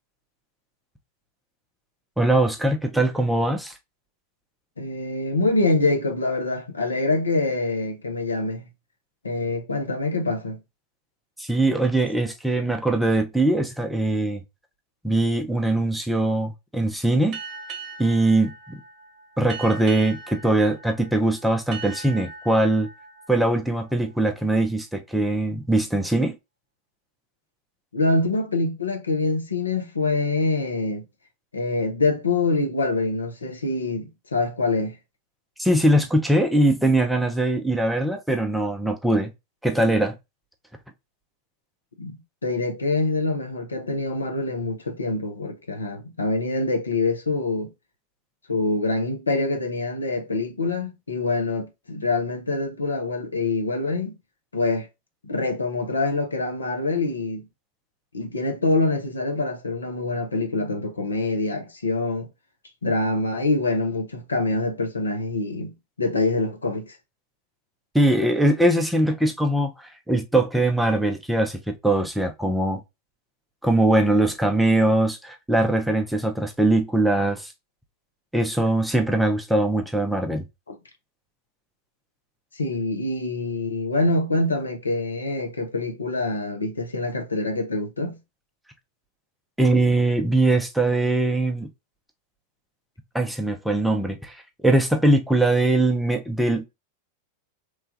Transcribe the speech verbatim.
Hola Oscar, ¿qué tal? ¿Cómo vas? Eh, muy bien, Jacob, la verdad. Alegra que, que me llames. Eh, cuéntame qué pasa. Sí, oye, es que me acordé de ti, esta- eh, vi un anuncio en cine y recordé que todavía a ti te gusta bastante el cine. ¿Cuál fue la última película que me dijiste que viste en cine? La última película que vi en cine fue eh, Deadpool y Wolverine. No sé si sabes cuál es. Sí, sí la escuché y tenía ganas de ir a verla, pero no, no pude. ¿Qué tal era? Te diré que es de lo mejor que ha tenido Marvel en mucho tiempo, porque ajá, ha venido en declive su, su gran imperio que tenían de películas. Y bueno, realmente Deadpool a Wel- y Wolverine, pues retomó otra vez lo que era Marvel y y tiene todo lo necesario para hacer una muy buena película, tanto comedia, acción, drama y bueno, muchos cameos de personajes y detalles de los cómics. Sí, e- e- ese siento que es como el toque de Marvel que hace que todo sea como como bueno, los cameos, las referencias a otras películas, eso siempre me ha gustado mucho de Marvel. Sí, y bueno, cuéntame qué, qué película viste así en la cartelera que te gustó. Eh, vi esta de, ay, se me fue el nombre. Era esta película del, me- del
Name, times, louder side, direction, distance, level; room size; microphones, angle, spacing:
voice 1, 2.2-3.7 11.4-14.4 15.0-17.4 18.0-18.5 19.4-22.9 23.3-26.4 35.6-39.3 39.6-40.1 67.9-72.8 73.6-77.5 78.3-80.4 89.6-91.7 93.1-96.7, right 1 dB, ahead, 0.5 m, -21 dB
voice 2, 4.8-8.6 9.2-10.6 27.9-31.0 31.5-35.0 42.0-42.2 42.4-47.7 48.5-54.2 54.5-54.9 55.2-57.5 58.1-62.3 62.8-67.0 80.7-80.8 82.5-88.2, left 2 dB, 75° left, 0.5 m, -25 dB
Five Bells Ship Time, 17.3-24.6, right 4 dB, 35° right, 0.8 m, -40 dB
3.0 x 2.2 x 2.4 m
figure-of-eight pair, 90°, 0 cm